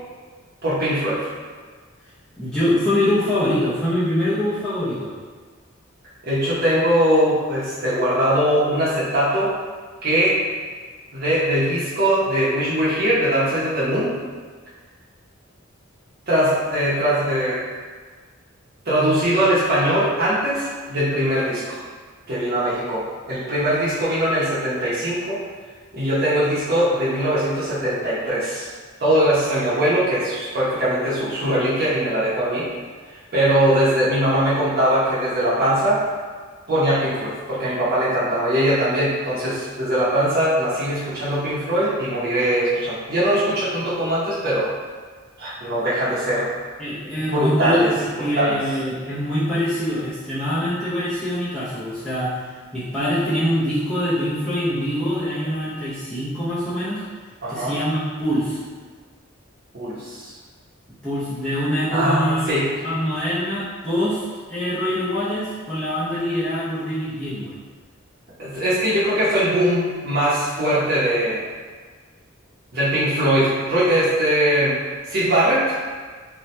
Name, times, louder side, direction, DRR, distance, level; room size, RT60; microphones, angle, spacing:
voice 1, 0.6-1.3 6.2-9.5 10.0-10.4 11.1-14.2 16.3-17.6 18.8-21.8 22.3-25.4 25.9-28.7 29.0-32.7 33.3-36.0 36.7-44.7 45.4-46.5 47.3-47.9 48.2-48.6 57.4-57.7 59.7-60.3 61.9-62.8 68.4-71.4 72.7-75.8, right 1 dB, 50° right, -10 dB, 0.7 m, -21 dB
voice 2, 2.4-5.1 46.8-52.4 52.7-57.0 57.5-58.6 61.0-62.5 62.8-64.2 64.5-67.5, equal, 5° left, -14 dB, 0.5 m, -24 dB
2.8 x 2.1 x 3.1 m, 1.5 s
head